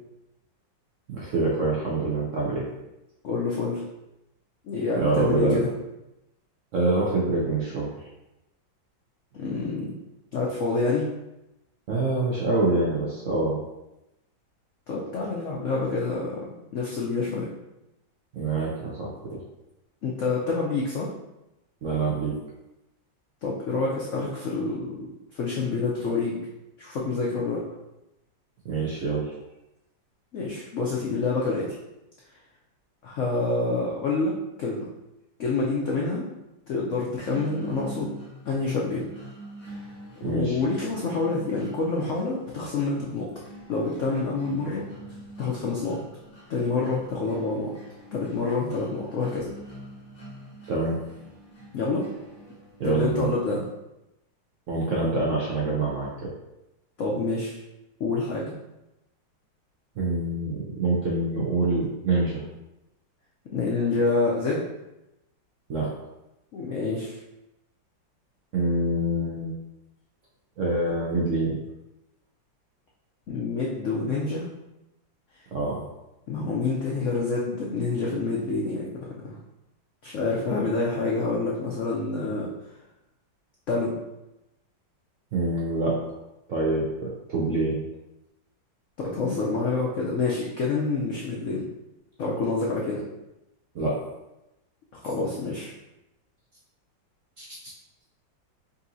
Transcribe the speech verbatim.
بخير يا اخويا، الحمد لله. انت عامل ايه؟ كله فل. ايه قاعد يا بتعمل رب ايه دايما. كده؟ آه، واخد بريك من الشغل. مم، قاعد فاضي يعني. آه، مش قوي يعني، بس اه. طب تعالى نلعب لعبة كده، نفصل بيها شوية. معاك يا صاحبي. انت بتلعب ليك صح؟ بلعب ليك. طب ايه رأيك اسألك في ال... في الشامبيونات بتوع ليج، اشوفك مذاكر ولا لا. ماشي يلا. ماشي، بص يا سيدي اللعبة كالآتي. هقول لك كلمة، الكلمة دي انت منها تقدر تخمن انا اقصد انهي شامبيون. ماشي. وليك خمس محاولات، يعني كل محاولة بتخصم انت بنقطة. لو جبتها من أول مرة تاخد خمس نقط، تاني مرة تاخد أربع نقط، تالت مرة تلات نقط، وهكذا. تمام. يلا. تبدأ يلا. انت ولا أبدأ أنا؟ ممكن ابدا انا عشان اجمع معاك كده. طب ماشي، قول حاجة. مم، ممكن نقول نينجا. نينجا زد. لا. ماشي. مم، آه ميدلين. ميد ونينجا. اه. ما هو مين تاني غير زد نينجا في الميد لين يعني. مش عارف اهبد اي حاجة، هقولك مثلا آه، تالو. مم، لا. طيب. توبلين. انت بتهزر معايا بقى كده. ماشي كده مش ميد لين. طب يكون قصدك على كده. لا. خلاص ماشي.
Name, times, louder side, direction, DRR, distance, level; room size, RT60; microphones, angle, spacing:
voice 1, 1.1-2.7 5.0-5.6 6.7-7.9 11.9-13.6 18.3-19.4 21.8-22.4 28.6-29.3 40.2-40.6 50.7-51.0 52.8-53.3 54.7-56.3 60.0-62.4 65.7-65.9 68.5-69.6 70.6-71.6 75.5-75.9 85.3-86.0 86.5-87.8 93.7-94.1 97.4-97.6, right 2 dB, 65° right, -4 dB, 0.8 m, -26 dB
voice 2, 3.2-3.8 4.6-5.7 9.3-9.9 10.3-11.0 14.9-16.4 16.7-17.5 20.0-21.1 23.4-26.5 26.8-27.6 30.3-31.7 33.0-34.9 35.4-36.3 36.7-38.2 38.5-39.1 40.2-43.3 43.7-44.8 45.4-46.0 46.5-47.7 48.1-49.5 51.7-52.0 52.8-53.6 57.0-57.6 58.0-58.5 63.5-64.6 66.5-67.2 73.3-74.4 76.3-79.4 80.0-82.5 83.7-83.9 89.0-91.6 92.2-93.0 94.9-95.7, left 3 dB, 90° left, -3 dB, 0.6 m, -27 dB
sound 1, 37.2-53.2, right 1 dB, 40° left, 1.5 m, -45 dB
5.3 x 2.7 x 2.6 m, 0.92 s
omnidirectional pair, 2.0 m